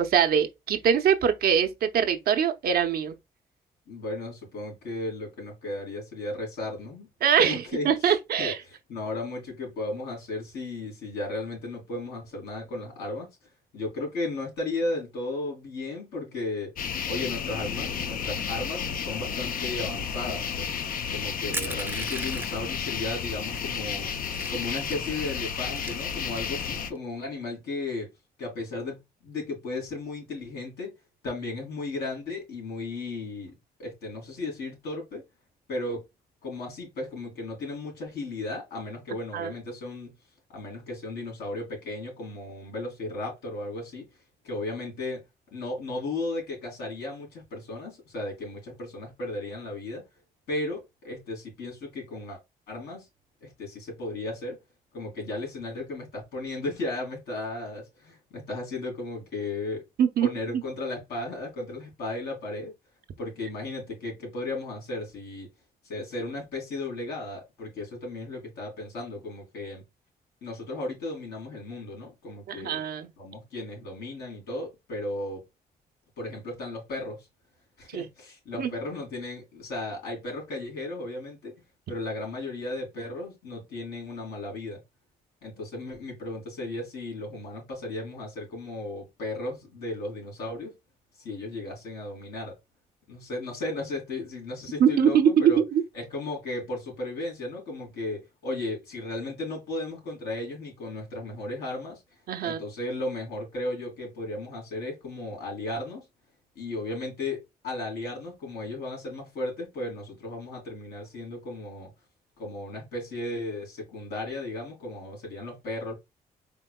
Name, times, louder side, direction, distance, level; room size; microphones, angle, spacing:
voice 1, 0.0-3.2 7.2-8.6 39.3-39.5 60.0-60.3 72.5-73.1 77.9-78.1 78.6-78.7 94.8-95.8 102.3-102.6, right 8 dB, 65° right, 0.6 m, -23 dB
voice 2, 3.9-7.1 7.4-13.3 13.7-16.7 17.1-20.7 21.1-24.1 24.5-28.1 28.4-30.9 31.2-35.2 35.7-36.0 36.4-40.1 40.5-44.1 44.4-45.2 45.5-50.0 50.5-52.4 52.7-53.1 53.4-54.6 54.9-59.8 60.2-62.7 63.2-65.5 65.8-69.8 70.4-72.8 73.2-75.4 76.2-77.3 77.8-81.5 81.9-84.8 85.4-90.7 91.2-92.6 93.1-95.6 95.9-102.0 102.4-106.1 106.5-111.9 112.4-115.9, left 2 dB, 85° left, 2.7 m, -35 dB
sound 1, 16.8-26.9, left 7 dB, 60° left, 0.6 m, -32 dB
Crushing, 21.5-22.7 23.5-23.6 23.9-25.1 25.6-26.7, right 2 dB, 10° right, 0.6 m, -37 dB
4.4 x 3.6 x 2.2 m
cardioid pair, 80°, 17 cm